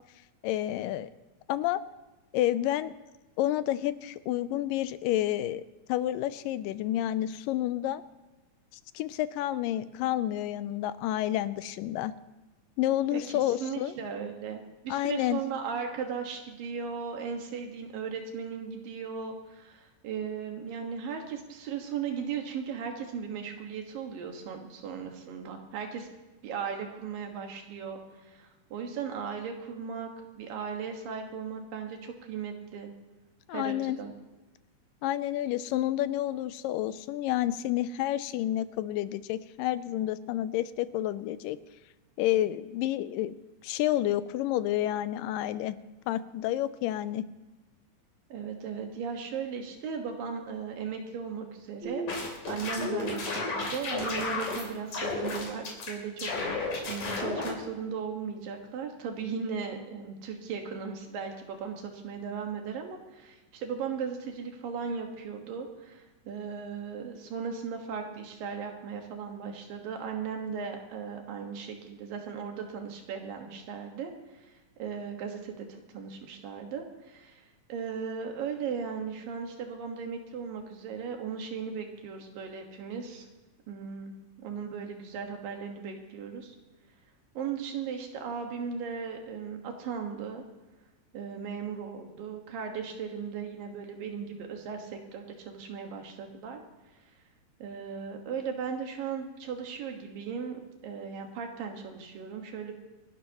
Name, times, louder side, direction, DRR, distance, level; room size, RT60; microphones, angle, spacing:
voice 1, 0.4-1.1 1.5-1.8 2.3-2.9 3.4-5.6 5.9-8.0 9.0-12.1 12.8-13.9 14.9-15.4 33.5-34.0 35.0-41.6 42.2-43.3 43.6-45.7 46.1-47.2, left 13 dB, 85° left, 14 dB, 2.2 m, -29 dB
voice 2, 13.6-26.1 26.4-30.1 30.4-32.9 33.5-34.1 48.3-56.3 56.8-74.1 74.8-83.3 83.7-86.6 87.3-90.4 91.1-96.6 97.6-102.7, right 6 dB, 85° right, 3 dB, 3.3 m, -37 dB
sound 1, 51.8-54.7 54.9-55.9 56.2-57.5, left 3 dB, 70° left, 4.8 m, -32 dB
28.0 x 12.0 x 3.0 m, 1.1 s
omnidirectional pair, 3.9 m